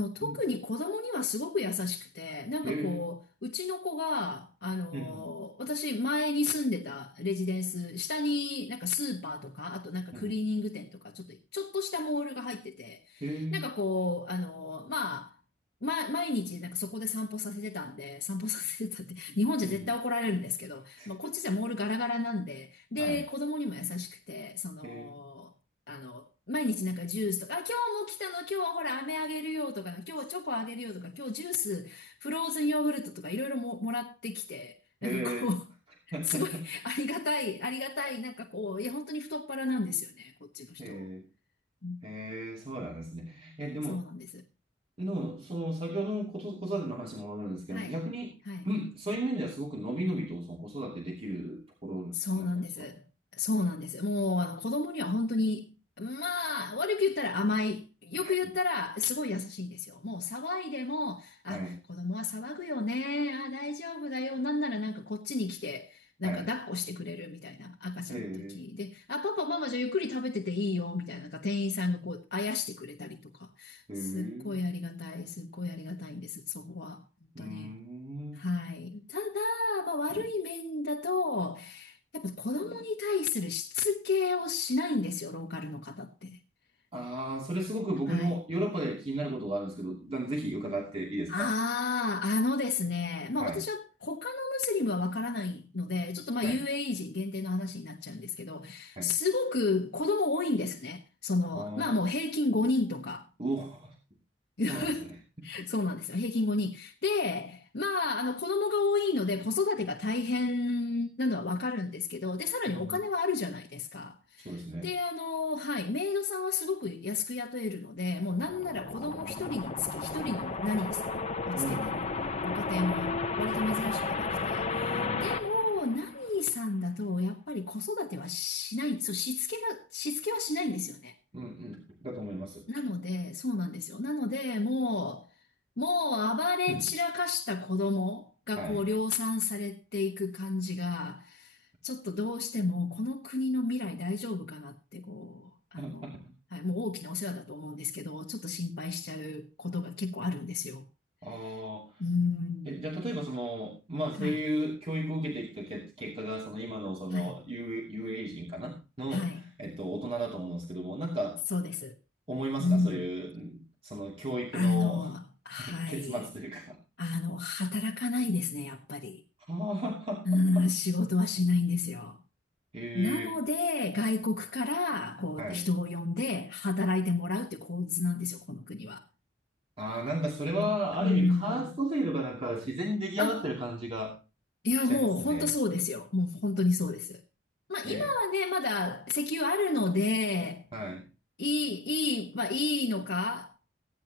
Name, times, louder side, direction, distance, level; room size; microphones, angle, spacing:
voice 1, 0.0-13.2 13.5-15.4 15.8-25.5 25.9-35.6 36.1-41.1 41.8-42.0 43.9-44.4 47.7-47.9 48.5-48.7 52.1-53.0 53.3-68.3 68.5-77.0 77.4-77.7 78.4-86.4 88.1-88.4 91.3-103.3 104.6-105.1 105.4-121.9 122.4-131.1 132.7-135.3 135.8-141.6 141.8-146.1 146.5-150.8 151.3-151.6 152.0-152.8 154.2-154.4 157.1-157.4 159.1-159.4 161.5-161.9 162.6-163.0 164.5-166.3 167.0-169.2 170.2-172.2 172.9-179.0 180.6-180.7 181.0-181.6 183.2-183.4 184.6-187.2 187.7-190.7 191.4-193.6, left 3 dB, 65° left, 1.3 m, -32 dB
voice 2, 2.6-3.0 4.9-5.3 10.1-10.4 13.2-13.6 19.6-19.8 21.0-21.1 23.0-23.2 24.8-25.1 35.0-35.5 36.1-36.6 40.8-41.3 42.0-44.0 45.0-48.4 48.6-52.9 58.2-58.3 61.5-61.8 66.2-66.5 68.1-68.7 73.9-74.6 77.3-78.5 80.1-80.3 86.9-91.5 93.4-93.6 96.4-96.6 99.0-99.1 101.5-102.0 103.4-103.9 104.7-105.5 112.7-113.0 114.4-114.9 121.6-122.0 124.9-125.4 131.3-132.7 136.7-136.9 138.6-138.8 145.8-146.2 151.2-152.0 152.7-159.2 159.6-161.4 162.3-165.1 165.6-166.8 169.5-170.3 170.6-170.7 172.7-173.4 175.4-175.6 179.8-184.1 184.9-185.5 187.8-188.1 190.7-191.1, right 1 dB, 35° right, 2.6 m, -35 dB
sound 1, 118.2-126.5, left 4 dB, 40° left, 0.8 m, -33 dB
16.5 x 10.5 x 2.9 m
head